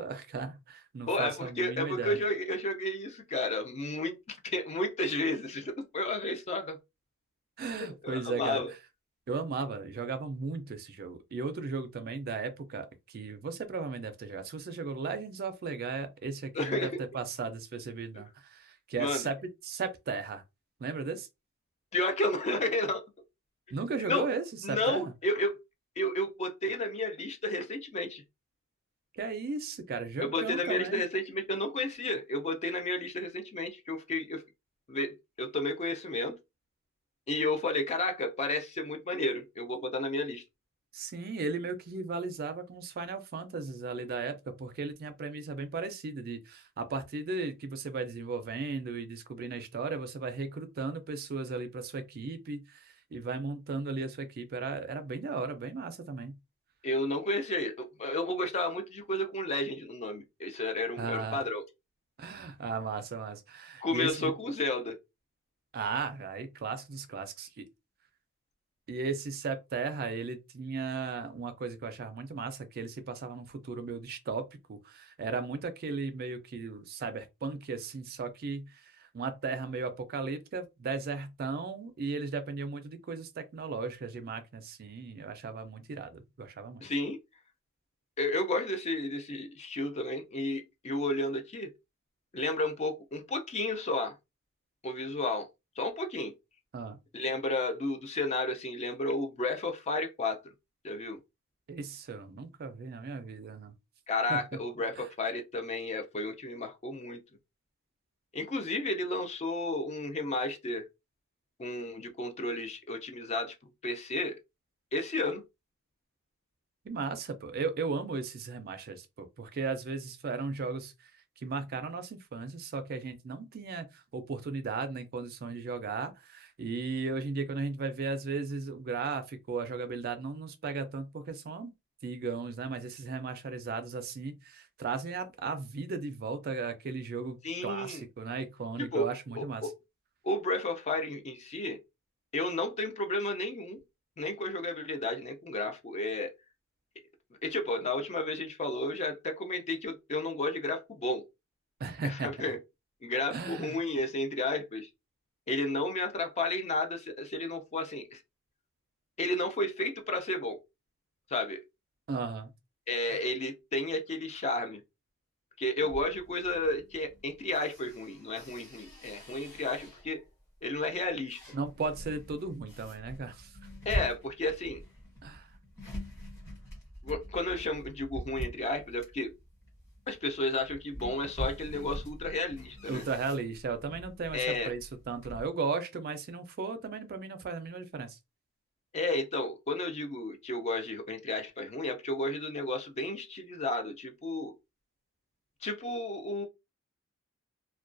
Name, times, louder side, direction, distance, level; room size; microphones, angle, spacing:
voice 1, 0.0-2.2 7.6-8.8 9.3-19.4 19.6-20.4 20.8-21.3 23.7-25.1 29.1-31.0 40.9-56.3 61.0-61.4 62.2-64.3 65.7-67.7 68.9-86.9 96.7-97.0 101.7-103.7 104.3-104.4 105.0-105.1 116.9-120.9 121.4-131.7 132.0-139.6 151.8-152.3 153.3-153.7 162.1-162.5 163.0-163.2 171.5-173.5 175.2-175.5 182.9-188.2, right 4 dB, 45° right, 0.4 m, -36 dB
voice 2, 1.1-6.8 7.8-8.7 16.5-17.0 18.1-18.2 19.0-19.2 21.9-23.0 24.1-24.3 24.6-25.6 26.0-28.2 30.2-34.4 34.9-36.4 37.3-40.4 56.8-61.6 63.8-64.9 86.8-87.2 88.2-91.7 92.3-94.1 94.8-95.5 95.8-96.3 97.1-100.4 100.8-101.2 104.1-107.2 108.3-110.9 111.6-113.5 113.8-114.4 114.9-115.4 137.4-138.0 138.8-139.1 139.3-139.7 140.2-141.8 142.3-143.8 144.2-146.3 147.4-151.2 152.0-152.6 153.0-154.9 155.5-158.2 159.2-160.6 161.3-161.6 162.9-164.8 165.6-170.2 170.6-171.4 173.9-174.8 177.0-179.3 180.1-183.0 184.3-184.7 188.9-194.5 195.6-196.5, left 2 dB, 30° left, 0.4 m, -32 dB
sound 1, 165.8-170.3 170.8-185.5, equal, 15° left, 1.2 m, -44 dB
2.2 x 2.2 x 2.5 m
head